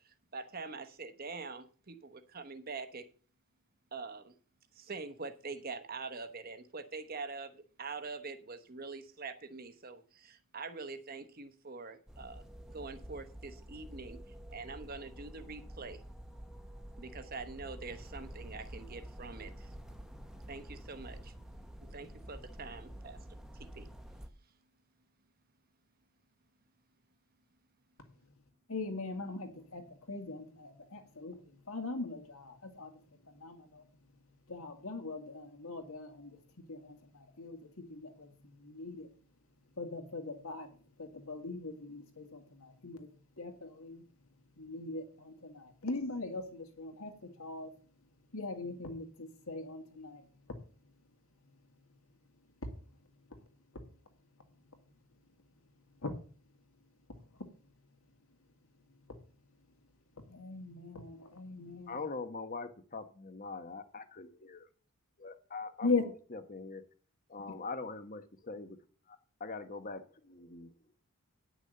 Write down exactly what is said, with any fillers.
By the time I sat down, people were coming back and um, saying what they got out of it, and what they got of, out of it was really slapping me. So I really thank you for uh, going forth this evening, and I'm going to do the replay because I know there's something I can get from it. Thank you so much. Thank you for the time, Pastor T P. Amen. I don't like to act crazy on time, but absolutely phenomenal job. That's obviously a phenomenal job. Y'all well done. Well done on this teaching on tonight. And it was a teaching that was needed for the for the body, for the believers in this space on tonight. It was definitely needed on tonight. Anybody else in this room, Pastor Charles, if you have anything to say on tonight? I don't know if my wife was talking or not. I, I couldn't hear her. But I, I'm yeah. going to step in here. Um, I don't have much to say, but I got to go back to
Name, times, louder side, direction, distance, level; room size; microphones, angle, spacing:
voice 1, 0.0-3.1 3.9-4.3 4.7-14.2 14.5-16.0 17.0-19.7 20.5-21.3 21.9-23.2 23.6-23.9, right 4 dB, 40° right, 1.1 m, -44 dB
sound 1, 12.1-24.3, equal, 5° right, 0.8 m, -49 dB
voice 2, 28.7-32.9 33.3-33.8 34.5-36.4 36.7-39.1 39.8-40.7 41.0-43.1 43.4-44.0 44.6-47.7 48.3-50.2 56.0-56.1 60.3-62.0 65.8-66.0, left 3 dB, 70° left, 2.2 m, -40 dB
voice 3, 61.9-64.7 65.2-66.8 67.3-68.8 69.1-70.7, left 3 dB, 35° left, 1.1 m, -43 dB
10.0 x 6.2 x 6.6 m
head